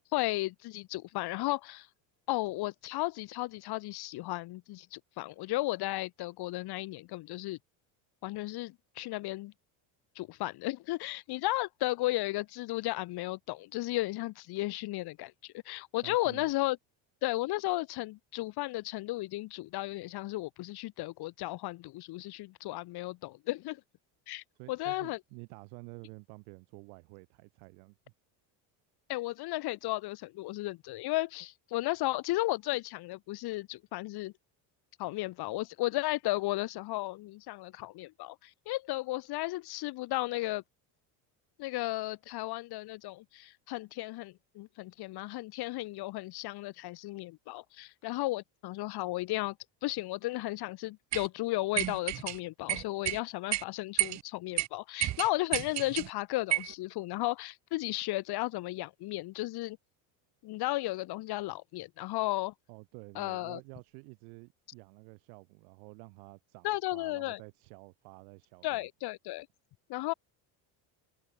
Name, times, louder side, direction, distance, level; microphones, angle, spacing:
voice 1, 0.1-1.9 2.3-7.6 8.2-9.5 10.1-16.8 17.2-23.8 24.3-25.2 29.1-34.3 35.0-40.6 41.6-49.5 49.8-59.8 60.4-62.5 63.1-63.6 66.6-67.4 68.6-69.5 69.9-70.1, left 18 dB, 60° left, 1.2 m, -34 dB
voice 2, 16.0-16.5 24.6-27.9 62.7-68.9, right 37 dB, 85° right, 7.5 m, -50 dB
sound 1, 51.1-51.3 51.8-52.4 52.7-53.2 53.5-53.6 54.0-54.2 54.6-54.7 55.0-56.1 56.5-56.7, right 14 dB, 40° right, 0.6 m, -30 dB
supercardioid pair, 105°, 43 cm